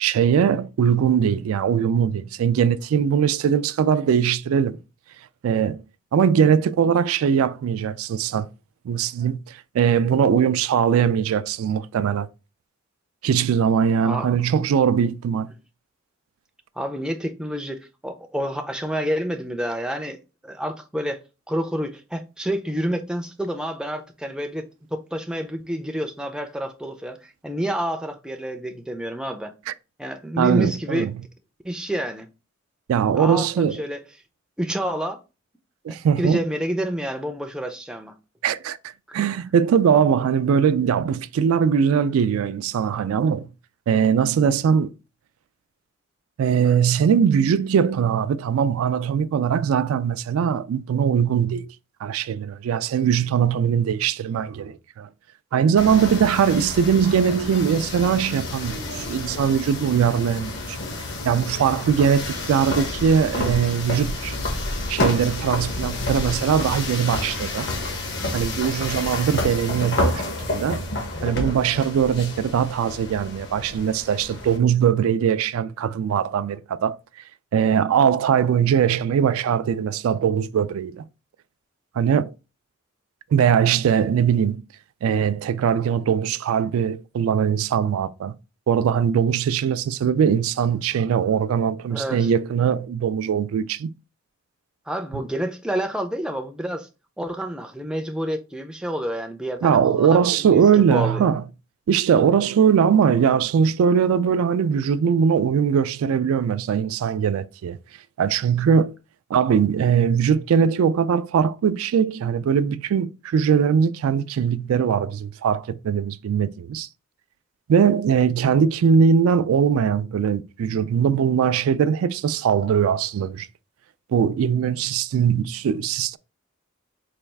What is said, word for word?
şeye uygun değil. Yani uyumlu değil. Senin genetiğin bunu istediğimiz kadar değiştirelim. Ee, ama genetik olarak şey yapmayacaksın sen. Nasıl diyeyim? Ee, buna uyum sağlayamayacaksın muhtemelen. Hiçbir zaman yani. Aa, Hani çok zor bir ihtimal. abi niye teknoloji o, o aşamaya gelmedi mi daha? Yani e, artık böyle kuru kuru heh, sürekli yürümekten sıkıldım abi. Ben artık hani böyle bir de toplu taşımaya bir giriyorsun abi, her taraf dolu falan. Yani niye A taraf bir yerlere gide- gidemiyorum abi ben? Yani mi- Abi, mis gibi iş yani. ya A alsın orası şöyle, üç A'la gideceğim yere giderim yani, bomboş uğraşacağıma. E tabii abi hani böyle ya bu fikirler güzel geliyor insana hani ama e, nasıl desem e, senin vücut yapın abi tamam anatomik olarak zaten mesela buna uygun değil her şeyden önce. Yani senin vücut anatominin değiştirmen gerekiyor. Aynı zamanda bir de her istediğimiz genetiği mesela şey yapamıyoruz. İnsan vücudunu uyarlayamıyoruz. Yani bu farklı genetiklerdeki e, vücut şeyleri transplantları mesela daha yeni başladı. Hani bir uzun zamandır deneniyor bu şekilde. Hani bunun başarılı örnekleri daha taze gelmeye başladı. Mesela işte domuz böbreğiyle yaşayan bir kadın vardı Amerika'da. Ee, altı ay boyunca yaşamayı başardıydı mesela domuz böbreğiyle. Hani veya işte ne bileyim e, tekrar yine domuz kalbi kullanan insan vardı. Bu arada hani domuz seçilmesinin sebebi insan şeyine organ anatomisine en Evet. yakını domuz olduğu için. Abi bu genetikle alakalı değil ama bu biraz organ nakli mecburiyet gibi bir şey oluyor yani, bir yerde hani Ha kullanabilir orası miyiz öyle gibi oluyor. ha. İşte orası öyle ama ya sonuçta öyle ya da böyle hani vücudun buna uyum gösterebiliyor mesela insan genetiği. Ya çünkü abi e, vücut genetiği o kadar farklı bir şey ki hani böyle bütün hücrelerimizin kendi kimlikleri var bizim fark etmediğimiz bilmediğimiz. Ve e, kendi kimliğinden olmayan böyle vücudunda bulunan şeylerin hepsine saldırıyor aslında vücut. Bu immün sistem,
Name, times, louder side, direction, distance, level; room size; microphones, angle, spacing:
voice 1, 0.0-4.8 5.4-5.8 6.1-8.5 8.9-12.3 13.2-15.5 29.7-29.8 30.4-31.1 32.9-33.8 35.8-36.4 38.4-43.5 43.9-44.9 46.4-51.7 52.0-55.1 55.5-60.8 61.2-64.4 64.9-67.7 68.3-70.8 71.2-77.0 77.5-81.0 82.0-82.3 83.3-84.6 85.0-88.3 88.7-93.9 99.6-101.4 101.9-107.8 108.2-108.9 109.3-116.9 117.7-123.5 124.1-126.2, right 7 dB, 85° right, 0.3 m, -21 dB
voice 2, 16.8-20.2 20.4-21.2 21.5-24.7 24.9-29.5 30.0-31.1 31.6-32.3 33.1-34.0 34.6-35.2 35.9-38.1 39.1-39.2 46.7-46.8 91.9-92.3 94.9-96.9 97.2-101.3, equal, 5° right, 0.4 m, -28 dB
sound 1, 55.8-74.6, left 2 dB, 55° left, 0.8 m, -29 dB
4.2 x 2.3 x 3.3 m
head